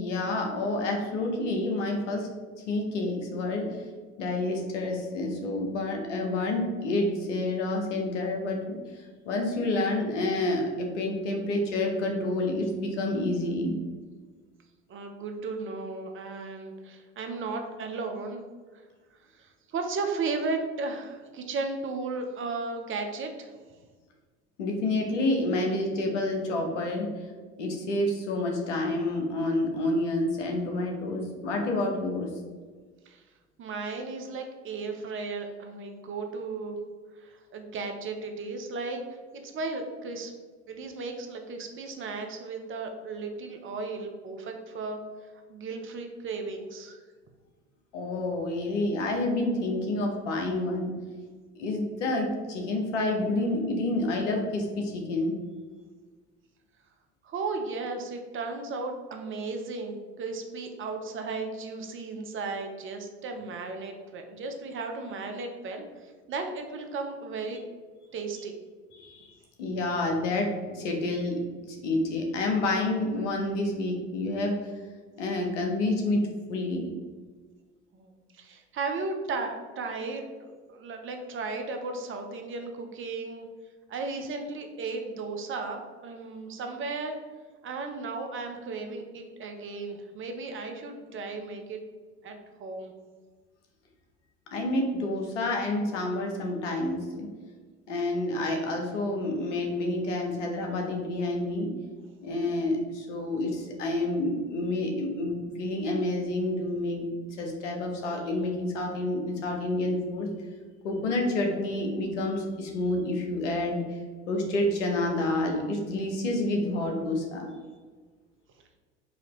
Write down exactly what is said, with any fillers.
Yeah, oh, absolutely. My first three cakes were disasters. So, burn, uh, burnt its uh, raw center. But once you learn uh, a pen- temperature control, it's become easy. Uh, good to know. And I'm not alone. What's your favorite uh, kitchen tool uh, gadget? Definitely, my vegetable chopper. It saves so much time on onions and tomatoes. What about yours? Mine is like air fryer. uh, My go-to uh, gadget. It is like it's my crisp. It is makes like crispy snacks with a little oil, perfect for guilt-free cravings. Oh, really? I have been thinking of buying one. Is the chicken fry good in eating? I love crispy chicken. Oh yes, it turns out amazing. Crispy outside, juicy inside. Just a marinate. we- Just we have to marinate well. Then it will come very tasty. Yeah, that settles it. I am buying one this week. You have uh, convinced me fully. Have you ta- tried li- like tried about South Indian cooking? I recently ate dosa um, somewhere and now I am craving it again. Maybe I should try make it at home. I make dosa and sambar sometimes, and I also made many times Hyderabadi biryani. Uh, so it's I am ma- feeling amazing to make such type of south making South in South Indian foods. Coconut chutney becomes smooth if you add roasted chana dal. It's delicious with hot dosa.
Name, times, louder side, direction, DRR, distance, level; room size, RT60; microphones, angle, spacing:
voice 1, 0.0-2.3 2.7-3.8 4.2-13.8 24.6-27.1 27.6-32.3 47.9-50.9 51.6-55.4 68.9-69.3 69.6-71.4 71.7-74.6 75.2-76.9 94.5-97.3 97.9-101.7 102.2-107.1 107.4-110.3 110.8-113.8 114.3-117.5, left 2 dB, 80° left, 2 dB, 0.8 m, -29 dB
voice 2, 14.9-18.4 18.7-18.8 19.3-23.5 33.1-33.2 33.6-36.8 37.1-39.0 39.3-40.3 40.7-47.0 57.2-67.6 68.1-68.5 77.9-83.5 83.9-87.2 87.6-91.8 92.2-92.9, right 3 dB, 35° right, 5 dB, 0.6 m, -35 dB
4.1 x 2.8 x 2.9 m, 1.4 s
hypercardioid pair, 70°, 36 cm